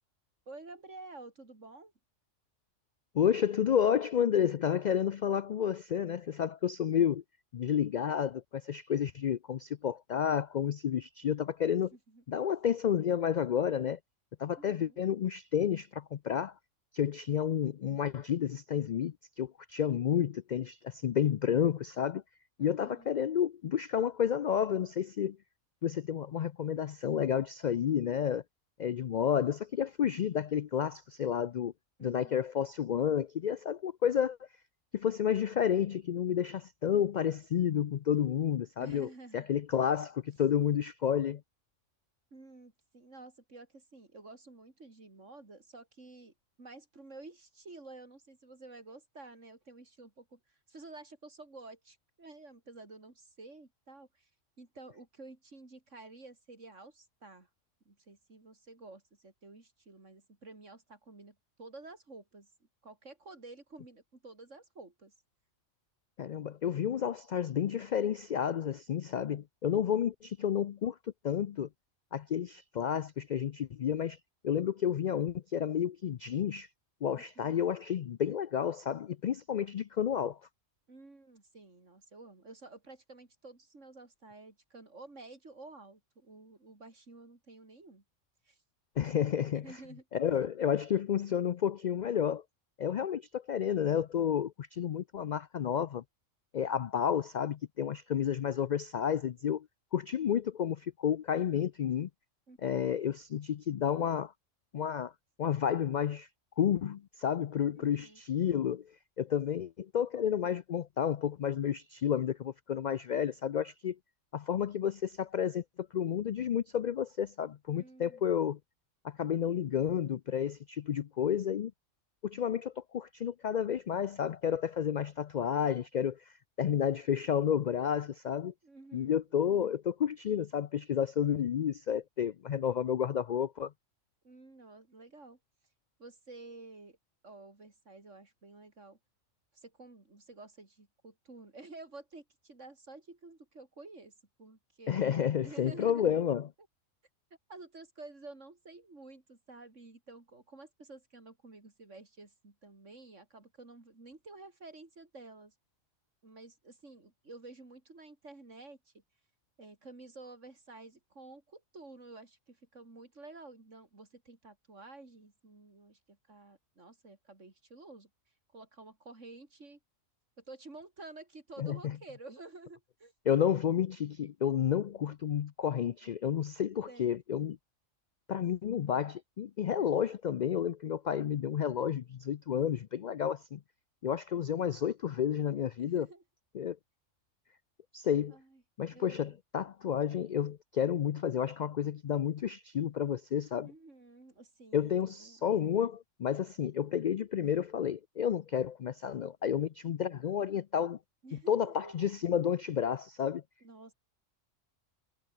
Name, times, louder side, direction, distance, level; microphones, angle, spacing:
voice 1, 0.5-1.9 11.9-12.2 14.6-15.0 22.6-23.2 32.0-32.4 38.8-39.5 42.3-54.3 54.6-57.5 57.9-62.5 62.8-65.1 69.8-70.1 77.4-77.5 80.9-88.0 88.4-88.6 89.6-90.0 102.5-102.9 107.7-108.2 117.7-118.3 128.6-129.2 129.6-129.7 134.2-135.4 136.0-137.0 137.2-139.0 139.5-144.1 144.4-146.1 147.5-155.5 156.2-158.9 159.6-168.1 168.5-169.8 170.4-173.1 176.9-177.2 185.8-186.2 188.3-188.6 188.9-189.4 193.6-195.5 201.2-202.0 203.6-203.9, right 3 dB, 70° right, 4.2 m, -51 dB
voice 2, 3.1-7.2 7.5-11.9 12.3-14.0 14.4-16.5 16.9-22.2 22.6-25.4 25.8-28.4 28.8-31.7 32.0-34.4 34.9-41.4 66.2-71.0 71.2-71.7 72.1-74.2 74.4-76.7 77.0-80.4 89.0-89.8 90.1-92.4 92.8-96.0 96.5-99.7 99.9-102.1 102.6-104.3 104.7-105.1 105.4-106.3 106.6-108.9 109.2-114.0 114.3-115.6 115.9-118.6 119.0-121.7 122.2-128.5 128.9-133.7 144.9-146.5 171.6-172.0 173.3-177.6 178.3-183.6 184.0-186.1 186.5-186.8 187.9-188.4 188.8-193.7 194.7-201.0 201.3-203.4, left 9 dB, 75° left, 0.4 m, -31 dB
omnidirectional pair, 1.3 m